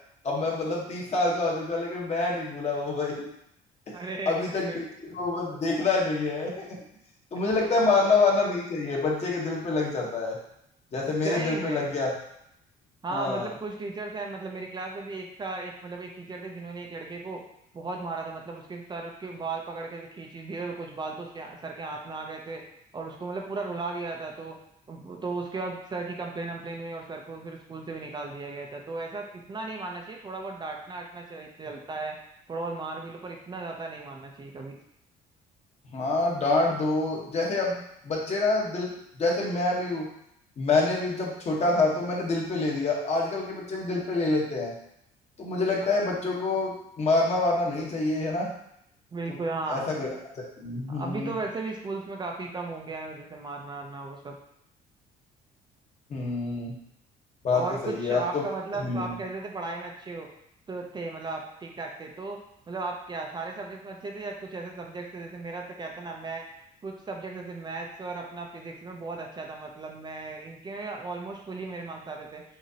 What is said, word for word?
अब मैं मतलब तीस साल का हो चुका लेकिन मैं नहीं भूला वो भाई, अभी तक वो देखना नहीं है। तो मुझे लगता है मारना वारना नहीं चाहिए, बच्चे के दिल पे लग जाता है जैसे मेरे दिल पे लग गया। हाँ मतलब हाँ कुछ टीचर्स हैं, मतलब मेरी क्लास में भी एक था, एक मतलब एक टीचर थे जिन्होंने एक लड़के को बहुत मारा था, मतलब उसके सर के बाल पकड़ के खींच दिए और कुछ बाल तो उसके सर के हाथ में आ गए थे और उसको मतलब पूरा रुला दिया था। तो तो उसके बाद सर की कंप्लेन कंप्लेन हुई और सर को फिर स्कूल से भी निकाल दिया गया था। तो ऐसा इतना नहीं मानना चाहिए, थोड़ा बहुत डांटना डांटना चल- चलता है, थोड़ा बहुत मार भी लो पर इतना ज्यादा नहीं मानना चाहिए कभी। हाँ डांट दो, जैसे अब बच्चे ना दिल, जैसे मैं भी हूँ, मैंने भी जब छोटा था तो मैंने दिल पे ले लिया, आजकल के बच्चे भी दिल पे ले लेते हैं। तो मुझे लगता है बच्चों को मारना वारना नहीं चाहिए, है ना। तो बिल्कुल ऐसा हाँ। कर अभी तो हम्म वैसे भी स्कूल्स में काफी कम हो गया है जैसे मारना वारना वो सब। हम्म, बात और तो सही कुछ है अब तो। आपका मतलब आप हम्म, कहते थे पढ़ाई में अच्छे हो तो थे, मतलब आप ठीक ठाक थे, तो मतलब आप क्या सारे सब्जेक्ट में अच्छे थे या कुछ ऐसे सब्जेक्ट थे, जैसे मेरा तो क्या था ना, मैं कुछ सब्जेक्ट जैसे मैथ्स और अपना फिजिक्स में बहुत अच्छा था, मतलब मैं इनके ऑलमोस्ट फुल ही मेरे मार्क्स आते थे।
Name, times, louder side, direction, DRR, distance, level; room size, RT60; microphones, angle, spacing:
voice 1, 0.2-3.3 3.9-4.0 4.2-4.8 5.1-6.7 7.3-10.4 10.9-12.1 13.1-13.5 35.9-40.1 40.6-44.7 45.4-48.5 49.3-49.4 49.7-50.1 50.6-51.3 56.1-56.8 57.4-58.4 58.8-59.2, left 3 dB, 40° left, -2 dB, 1.3 m, -27 dB
voice 2, 3.9-4.8 7.6-8.0 11.2-11.9 13.0-17.4 17.7-22.6 22.9-24.6 24.9-32.2 32.5-34.8 49.1-49.9 50.9-54.4 57.5-60.3 60.7-66.5 66.8-72.4, right 3 dB, 25° right, 1 dB, 0.5 m, -36 dB
6.0 x 2.7 x 2.8 m, 0.75 s
cardioid pair, 110°, 17 cm